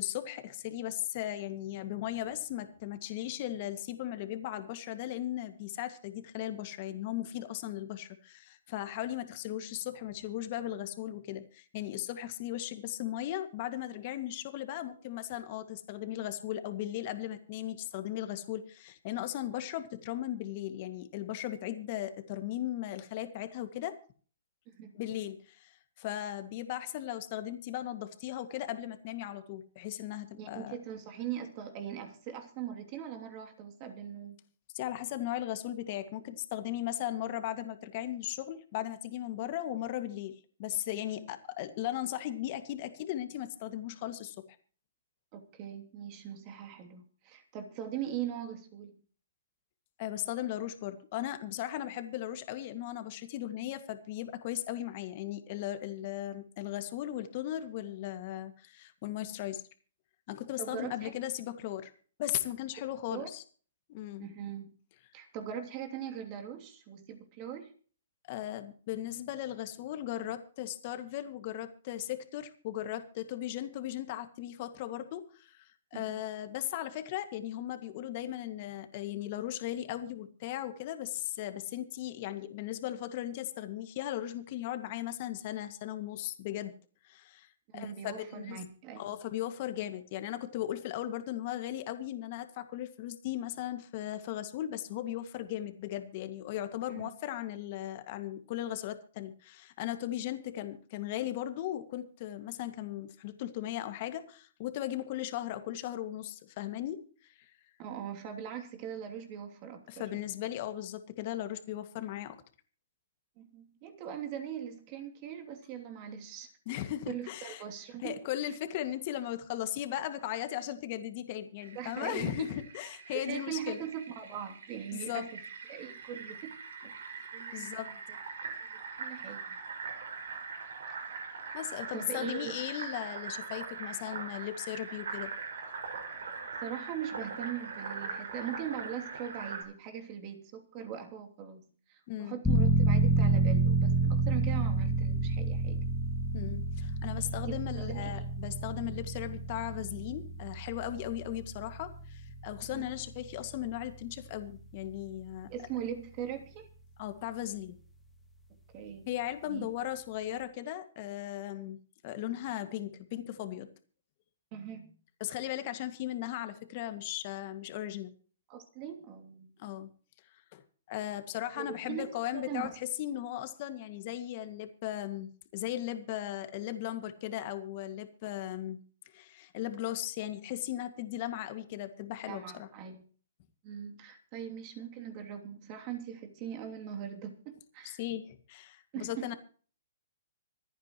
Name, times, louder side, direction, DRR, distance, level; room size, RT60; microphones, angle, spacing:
voice 1, 0.0-24.0 24.9-30.8 34.7-40.3 40.6-44.4 50.0-59.6 60.3-61.9 62.2-63.4 63.9-64.3 68.3-86.7 87.0-88.6 89.0-107.5 109.9-112.4 116.7-117.6 118.0-123.8 124.9-125.3 127.5-127.9 131.5-135.3 142.1-142.4 146.3-155.5 157.0-157.8 159.1-161.8 162.0-163.7 165.2-168.1 169.6-169.9 170.5-170.6 170.9-178.8 179.1-182.7 187.8-189.3, left 13 dB, 40° left, 8 dB, 2.1 m, -37 dB
voice 2, 24.7-25.0 30.4-34.4 45.3-48.9 60.6-61.1 63.1-63.3 64.2-64.7 65.1-67.7 75.9-76.2 87.7-89.1 96.9-97.1 107.8-110.1 113.4-118.5 121.7-122.5 123.1-125.3 125.7-126.5 126.8-126.9 127.3-128.0 128.7-129.6 131.9-132.6 136.6-145.9 147.4-148.3 152.7-152.8 155.5-156.7 158.7-159.1 159.5-159.7 164.5-165.0 168.5-169.6 171.6-172.8 182.3-183.0 183.6-188.0 188.9-189.4, right 9 dB, 35° right, 4 dB, 2.9 m, -41 dB
Fill (with liquid), 121.6-139.6, right 5 dB, 75° right, 5.8 m, -42 dB
sound 1, 142.4-155.0 155.3-155.4, right 3 dB, 5° left, 2.0 m, -30 dB
26.0 x 9.4 x 3.1 m, 0.41 s
hypercardioid pair, 150°, 0 cm